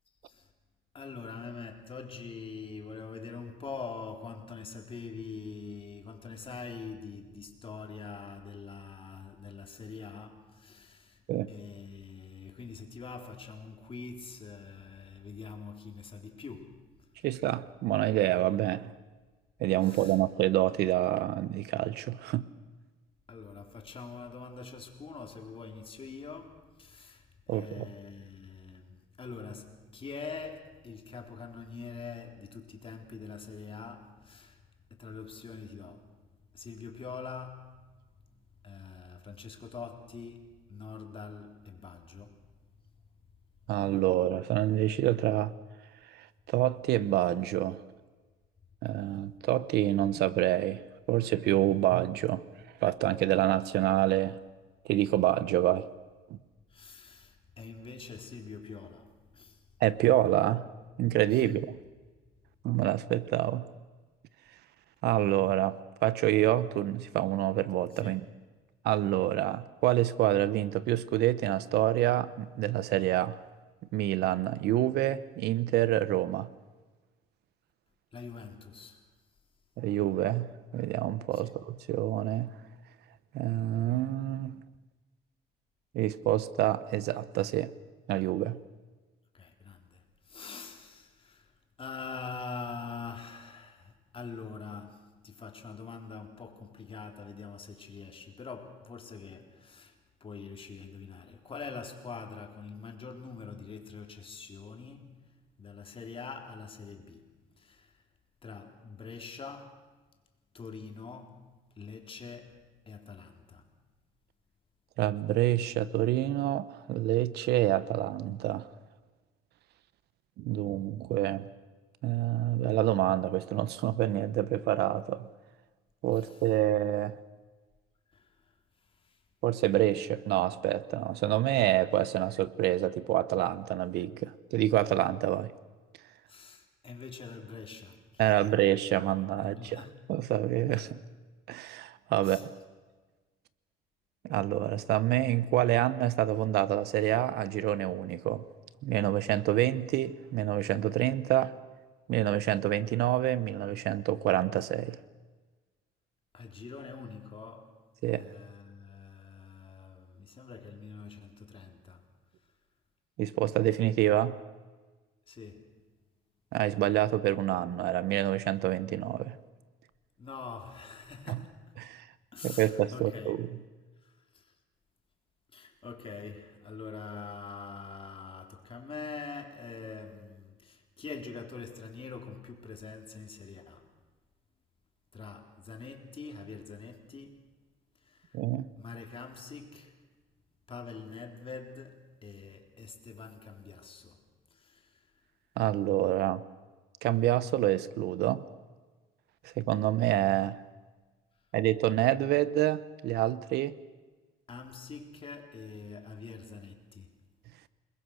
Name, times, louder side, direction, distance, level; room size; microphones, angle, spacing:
voice 1, 0.9-11.2 11.5-16.9 17.2-17.3 19.8-20.2 23.3-34.6 34.9-36.3 36.5-37.7 38.6-42.5 56.7-59.6 61.3-61.6 67.9-68.2 78.1-79.1 81.3-81.6 89.3-105.2 105.6-108.0 108.4-109.9 110.5-111.4 111.8-113.7 126.1-126.6 128.1-129.2 136.3-138.6 139.3-140.0 140.7-140.8 142.2-142.5 156.3-157.8 158.2-162.0 162.4-162.5 165.3-165.7 170.2-171.7 172.3-173.4 174.0-174.6 175.5-183.9 185.1-187.5 188.0-188.4 188.8-190.0 190.7-194.2 194.5-195.1 204.5-207.2, left 5 dB, 30° left, 3.8 m, -45 dB
voice 2, 17.2-18.9 19.6-22.5 27.5-27.9 43.7-45.5 46.1-47.8 48.8-50.8 51.1-52.4 52.8-54.4 54.8-55.9 56.3-56.4 59.8-60.7 61.0-61.7 62.6-63.7 65.0-68.2 68.8-73.4 73.9-76.5 79.8-82.5 83.3-84.5 85.9-87.7 88.1-88.6 115.0-118.7 120.4-121.5 122.0-125.3 126.0-127.2 129.4-135.5 138.2-139.8 140.1-141.0 141.5-142.5 144.2-148.4 148.8-151.5 152.1-155.0 158.0-158.3 163.2-164.3 166.5-169.4 171.3-171.4 171.8-172.1 172.4-173.5 188.3-188.7 195.6-196.4 197.0-198.4 199.4-200.6 201.5-203.8, right 14 dB, 75° right, 0.9 m, -27 dB
28.5 x 20.5 x 6.4 m
cardioid pair, 110°, 17 cm